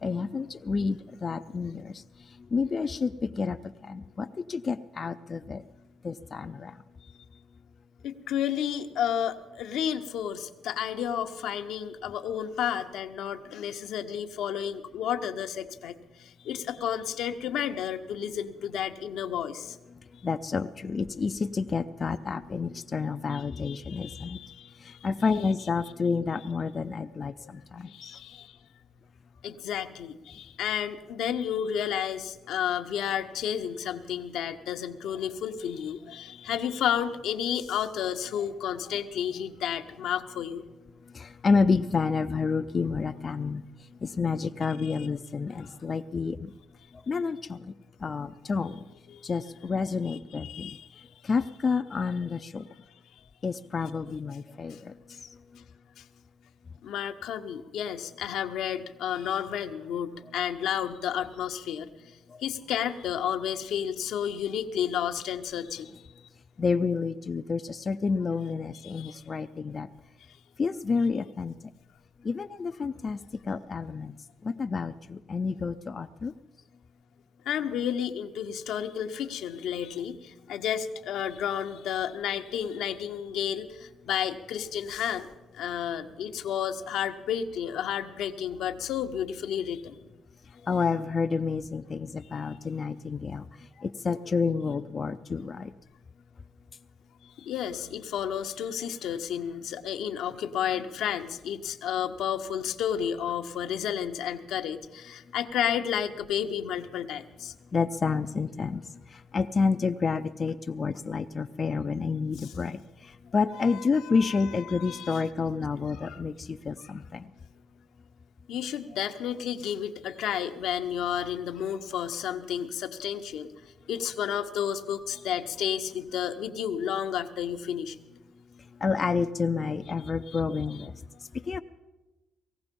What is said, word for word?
I haven't read that in years. Maybe I should pick it up again. What did you get out of it this time around? It really uh, reinforced the idea of finding our own path and not necessarily following what others expect. It's a constant reminder to listen to that inner voice. That's so true. It's easy to get caught up in external validation, isn't it? I find myself doing that more than I'd like sometimes. Exactly. And then you realize uh, we are chasing something that doesn't truly fulfill you. Have you found any authors who constantly hit that mark for you? I'm a big fan of Haruki Murakami. His magical realism and slightly melancholic uh, tone just resonate with me. Kafka on the Shore is probably my favorite. Murakami, yes, I have read uh, Norwegian Wood and loved the atmosphere. His character always feels so uniquely lost and searching. They really do. There's a certain loneliness in his writing that feels very authentic, even in the fantastical elements. What about you? Any go to authors? I'm really into historical fiction lately. I just uh, drawn the Nighting- Nightingale by Christine Hahn. Uh, it was heartbreaking, heartbreaking, but so beautifully written. Oh, I've heard amazing things about the Nightingale. It's set during World War two, right? Yes, it follows two sisters in in occupied France. It's a powerful story of resilience and courage. I cried like a baby multiple times. That sounds intense. I tend to gravitate towards lighter fare when I need a break, but I do appreciate a good historical novel that makes you feel something. You should definitely give it a try when you're in the mood for something substantial. It's one of those books that stays with the with you long after you finish it. I'll add it to my ever growing list. Speaking of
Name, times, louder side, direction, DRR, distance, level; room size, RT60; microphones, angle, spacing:
voice 1, 0.0-2.0 2.5-3.6 3.8-5.6 6.0-6.8 20.2-24.4 25.0-28.2 41.1-43.6 44.0-46.5 47.1-47.7 48.0-48.8 49.2-50.7 51.2-52.7 53.4-54.9 62.3-62.4 66.6-69.9 70.6-71.6 72.2-73.2 73.5-74.1 74.4-76.3 90.7-93.4 93.8-95.7 107.7-108.8 109.1-117.2 128.8-130.9 131.5-131.6, left 5 dB, 40° left, 7 dB, 0.5 m, -29 dB
voice 2, 8.0-19.8 23.3-25.1 25.4-25.5 27.9-28.6 29.4-40.6 44.8-45.1 45.6-45.8 49.1-49.3 50.1-51.0 54.7-54.8 56.0-56.1 56.8-61.9 62.4-65.9 68.8-69.2 77.4-85.3 85.6-90.0 92.5-92.6 97.4-107.5 112.4-112.5 113.6-115.3 115.9-116.2 116.8-116.9 118.5-123.5 123.9-128.0 130.3-130.4, left 9 dB, 80° left, 6 dB, 0.9 m, -32 dB
18.5 x 15.0 x 5.3 m, 1.1 s
cardioid pair, 90°, 0 cm